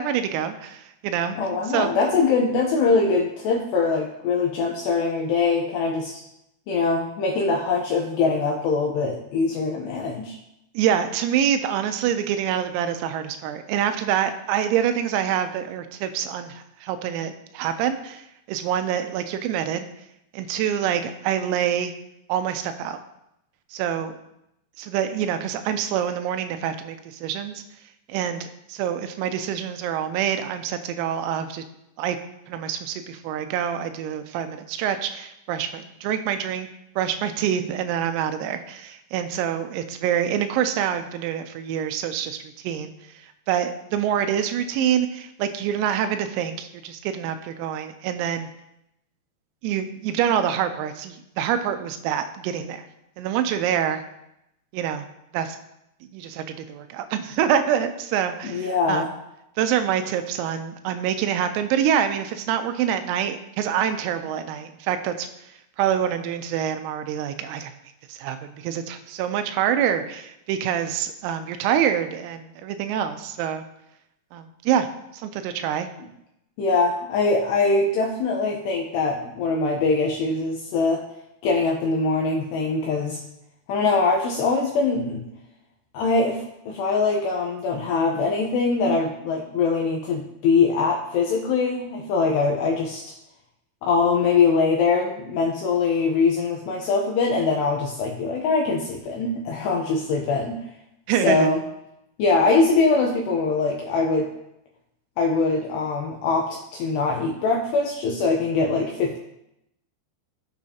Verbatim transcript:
ready to go, you know? Oh, So wow. That's a good that's a really good tip for, like, really jump starting your day, kinda just, you know, making the hunch of getting up a little bit easier to manage. yeah, to me, the honestly, the getting out of the bed is the hardest part. And after that, I the other things I have that are tips on h- helping it happen is one that like you're committed, and two, like I lay all my stuff out. So so that, you know, because I'm slow in the morning if I have to make decisions. And so if my decisions are all made, I'm set to go. I'll have to, I put on my swimsuit before I go. I do a five minute stretch, brush my, drink my drink, brush my teeth, and then I'm out of there. And so it's very, and of course now I've been doing it for years, so it's just routine. But the more it is routine, like you're not having to think, you're just getting up, you're going, and then you you've done all the hard parts. The hard part was that getting there, and then once you're there, you know that's you just have to do the workout. So um, Yeah. those are my tips on on making it happen. But yeah, I mean, if it's not working at night, because I'm terrible at night. In fact, that's probably what I'm doing today. And I'm already like, I gotta make this happen because it's so much harder because um, you're tired and everything else. So um, yeah, something to try. Yeah, I I definitely think that one of my big issues is uh, getting up in the morning thing because I don't know, I've just always been I if, if I like um don't have anything that I like really need to be at physically, I feel like I I just I'll maybe lay there mentally reason with myself a bit and then I'll just like be like I can sleep in and I'll just sleep in. So yeah, I used to be one of those people who were like I would I would um opt to not eat breakfast just so I can get like fifty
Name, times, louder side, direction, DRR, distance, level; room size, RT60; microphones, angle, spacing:
voice 1, 0.0-1.4 1.7-1.9 10.8-19.9 20.3-21.9 22.3-23.0 23.7-24.2 24.8-27.6 28.1-31.6 32.0-32.2 32.5-36.7 37.0-48.5 49.6-52.9 53.2-54.0 54.7-55.1 55.3-55.6 56.0-59.1 59.6-67.7 68.1-73.7 74.3-74.9 75.1-75.9 101.1-101.5, right 9 dB, 90° right, 8 dB, 3.5 m, -26 dB
voice 2, 1.4-6.2 6.7-10.4 58.4-59.1 76.6-81.0 81.4-83.2 83.7-85.3 85.9-93.2 93.8-100.6 101.2-101.6 102.2-104.3 105.2-109.2, left 4 dB, 80° left, -1 dB, 2.5 m, -22 dB
17.0 x 7.1 x 2.9 m, 0.83 s
omnidirectional pair, 5.9 m